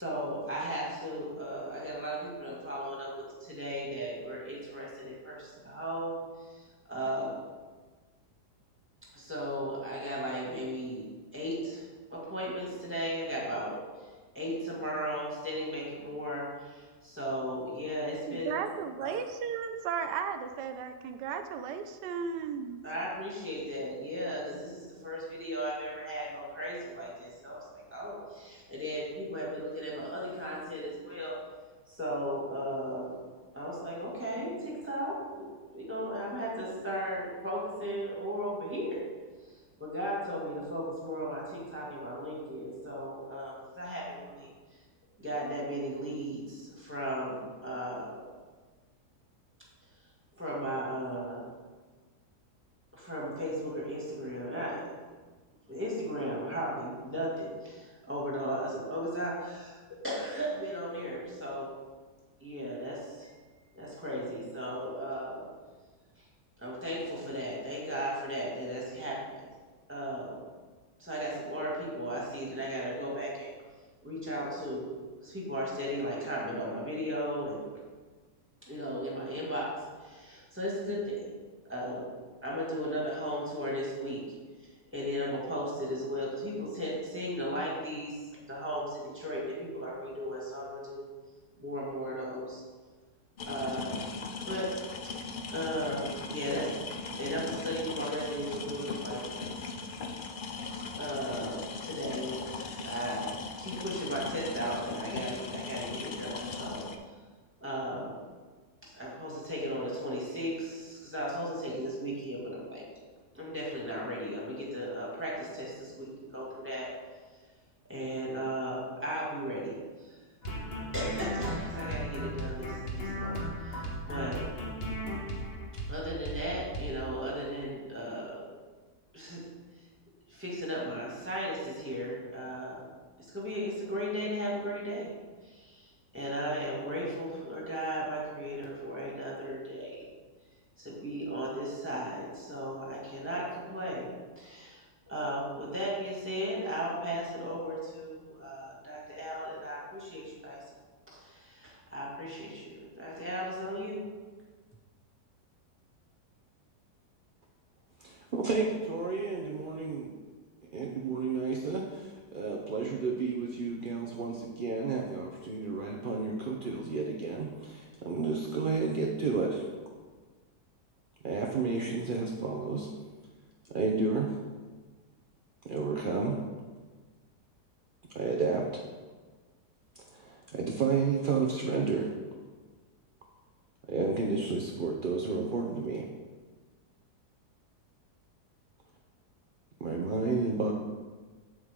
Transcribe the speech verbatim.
So I have to, uh, I got a lot of people that I'm following up with today that were interested in purchasing a home. Um, so I got like maybe eight appointments today. I got about eight tomorrow, steady making more. So yeah, it's been, Congratulations. Sorry, I had to say that. Congratulations. I appreciate that. Yeah, because this is the first video I've ever had go crazy like this. And I was like, oh. And then people have been looking at my other content as well. So uh, I was like, okay, TikTok, you know, I'm gonna have to start focusing more over here. But God told me to focus more on my TikTok and my LinkedIn. So uh, I haven't really gotten that many leads from uh, from my uh, from Facebook or Instagram. Not Instagram, hardly nothing over the last as long as I've been on there. So yeah, that's that's crazy. So uh, I'm thankful for that. Thank God for that. That that's happening. Um, so I got some more people I see that I gotta go back and reach out to. People are steady like commenting on my video and you know in my inbox. So it's a good thing. Uh, I'm gonna do another home tour this week, and then I'm gonna post it as well. Cause people tend, seem to like these the homes in Detroit that people are redoing, so I'm gonna do more and more of those. Uh, but uh, yeah, that's, and I'm gonna study my resolution uh, today. I keep pushing my test out, and I gotta, I gotta get it done. So uh, I'm supposed to take it on the twenty-sixth. I was supposed to take it this weekend, but I'm like, I'm definitely not ready. I'm gonna get the uh, practice test this week and go through that, and uh, I'll be ready. I gotta get it done this, this month. But other than that, you know, other than uh, fixing up my sinuses here, uh, it's gonna be it's a great day to have a great day, and I am grateful for God, my Creator, for another day to be on this side, so I cannot complain. Uh, with that being said, I'll pass it over to uh, Doctor Allen, and I appreciate you guys. I appreciate you. Doctor Allen, it's on you. Well, thank you, Victoria, and good morning, and good morning, Nisa. Uh, pleasure to be with you gals once again, have the opportunity to ride upon your coattails yet again. I'm going to just go ahead and get to it. Affirmations as follows. I endure, I overcome, I adapt, I defy any thought of surrender, I unconditionally support those who are important to me. My mind and body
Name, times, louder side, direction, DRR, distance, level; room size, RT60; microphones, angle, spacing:
voice 1, 0.0-7.5 9.1-14.1 14.3-18.7 19.0-19.2 22.8-31.4 31.9-33.2 33.5-39.1 39.4-44.8 45.2-48.2 50.3-51.5 52.9-55.0 55.7-61.7 62.4-63.3 63.7-65.5 66.6-69.5 69.9-70.4 71.0-73.5 74.0-74.9 75.2-77.6 78.6-81.3 81.7-82.1 82.4-91.1 91.6-92.6 93.5-94.1 94.4-95.2 95.5-96.8 97.2-99.5 100.9-106.9 107.6-108.2 108.8-112.9 113.3-117.0 117.9-120.2 120.9-124.4 125.9-128.5 129.1-129.5 130.3-132.9 133.2-135.1 135.4-140.1 140.8-144.1 144.4-150.7 151.1-154.1, equal, 5° right, -5 dB, 2.3 m, -36 dB
voice 2, 18.3-22.8, right 7 dB, 90° right, 8 dB, 1.2 m, -35 dB
sound 1, 93.4-107.0, left 4 dB, 70° left, 0.4 m, -39 dB
sound 2, 120.4-126.0 126.3-126.4 126.7-126.9, equal, 35° left, 1.6 m, -36 dB
voice 3, 158.0-160.1 160.7-169.6 171.2-172.9 173.7-174.4 175.6-176.4 178.1-178.8 180.1-182.1 183.9-186.1 189.8-190.7, right 4 dB, 55° right, 0 dB, 0.6 m, -31 dB
8.1 x 8.1 x 3.7 m, 1.4 s
omnidirectional pair, 1.8 m